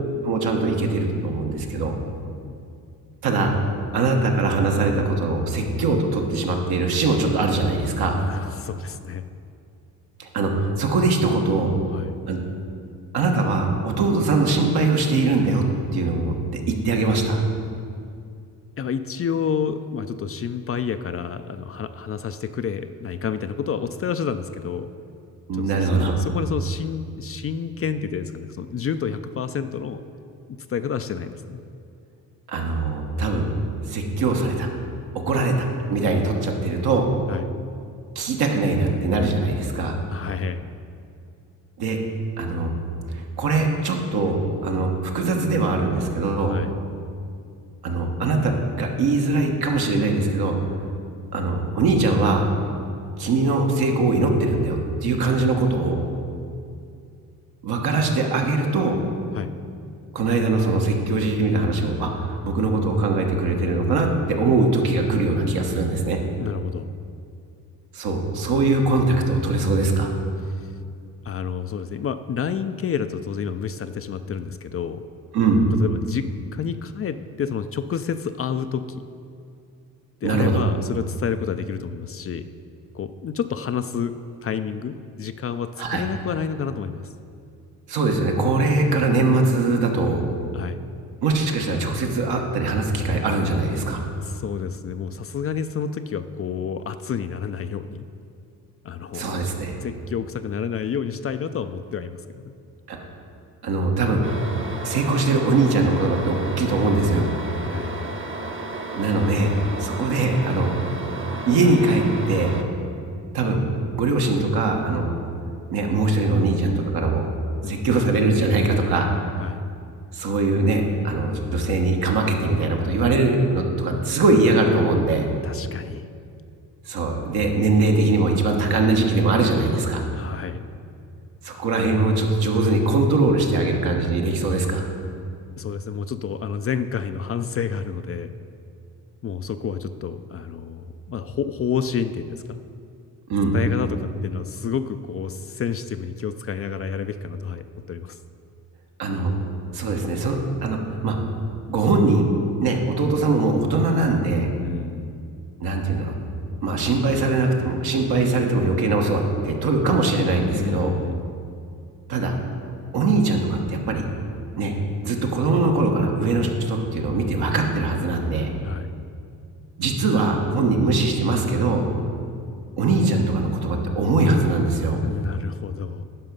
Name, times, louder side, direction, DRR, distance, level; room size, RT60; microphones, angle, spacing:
voice 1, 0.2-2.0 3.2-3.6 3.9-8.2 10.2-11.7 12.3-12.4 13.1-15.6 15.9-17.4 25.5-26.2 32.5-34.7 35.2-37.1 38.1-40.0 41.8-42.0 42.4-42.7 43.1-46.6 47.8-50.7 51.3-52.5 53.2-56.0 57.6-59.0 60.1-66.2 67.9-70.1 75.3-75.7 80.2-80.6 85.8-86.0 87.9-90.2 91.2-94.0 99.1-99.7 102.9-103.0 103.6-104.3 104.8-107.3 108.9-109.5 109.8-110.7 111.5-112.5 113.3-113.6 114.0-115.1 115.7-117.3 117.7-119.1 120.1-125.3 126.9-130.0 131.4-134.9 143.3-143.6 149.0-149.3 149.7-151.2 151.7-152.3 152.6-154.5 155.6-156.2 156.6-160.9 162.1-162.3 162.9-164.0 164.6-164.7 165.0-168.5 169.8-171.8 172.8-175.0, right 3 dB, 70° right, 2 dB, 1.3 m, -21 dB
voice 2, 8.1-9.2 11.9-12.1 18.8-24.9 25.5-30.0 30.5-31.6 37.3-37.4 40.1-40.7 46.4-46.7 59.3-59.5 66.4-66.9 70.6-70.7 71.2-75.1 75.8-79.1 80.2-82.4 82.9-84.1 84.4-87.1 90.5-90.8 94.2-98.1 98.8-99.3 99.8-102.5 107.6-108.1 117.6-117.8 119.4-119.6 125.4-126.1 130.1-130.7 135.6-138.3 139.2-142.4 143.5-148.2 154.6-155.1 160.5-161.3 168.6-168.9 175.0-176.0, left 7 dB, 35° left, 10 dB, 0.5 m, -29 dB
sound 1, 104.2-112.6, right 2 dB, 30° right, 1.1 m, -33 dB
11.5 x 4.9 x 5.3 m, 2.4 s
supercardioid pair, 55°, 39 cm